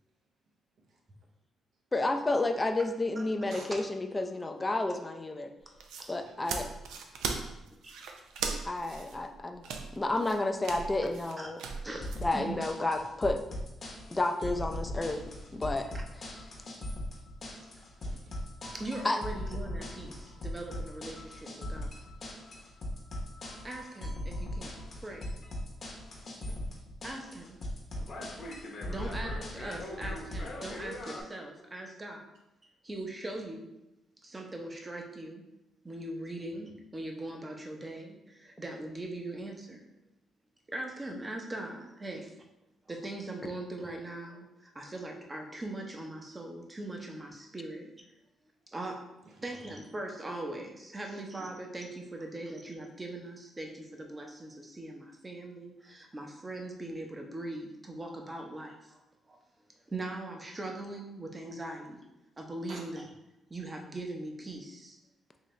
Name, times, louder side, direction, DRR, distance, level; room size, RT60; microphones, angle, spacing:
voice 1, 1.9-5.5 6.1-6.7 8.6-9.6 9.9-11.6 12.2-13.4 14.1-15.2 15.5-15.9 19.0-19.2, left 2 dB, 20° left, 5 dB, 0.4 m, -30 dB
sound 1, 5.6-12.2, right 5 dB, 85° right, 0.4 m, -38 dB
voice 2, 7.5-7.9 11.4-11.5 11.8-12.6 18.7-22.0 23.6-25.3 27.0-27.6 28.9-32.3 32.8-33.7 34.2-35.4 35.8-39.8 40.7-42.3 42.9-48.2 48.7-49.0 49.4-59.0 59.3-59.4 59.9-62.0 62.4-63.0 63.5-65.0, right 2 dB, 20° right, 2 dB, 0.7 m, -41 dB
sound 2, 12.0-31.2, left 1 dB, 45° left, 0.9 m, -39 dB
voice 3, 17.9-18.5 26.4-26.8 27.9-28.3 42.1-42.2 49.2-49.4 51.0-51.2 52.2-52.3 55.8-55.9 62.7-62.8, right 3 dB, 65° right, 0 dB, 0.8 m, -52 dB
3.7 x 2.8 x 3.2 m, 0.95 s
cardioid pair, 90°, 0 cm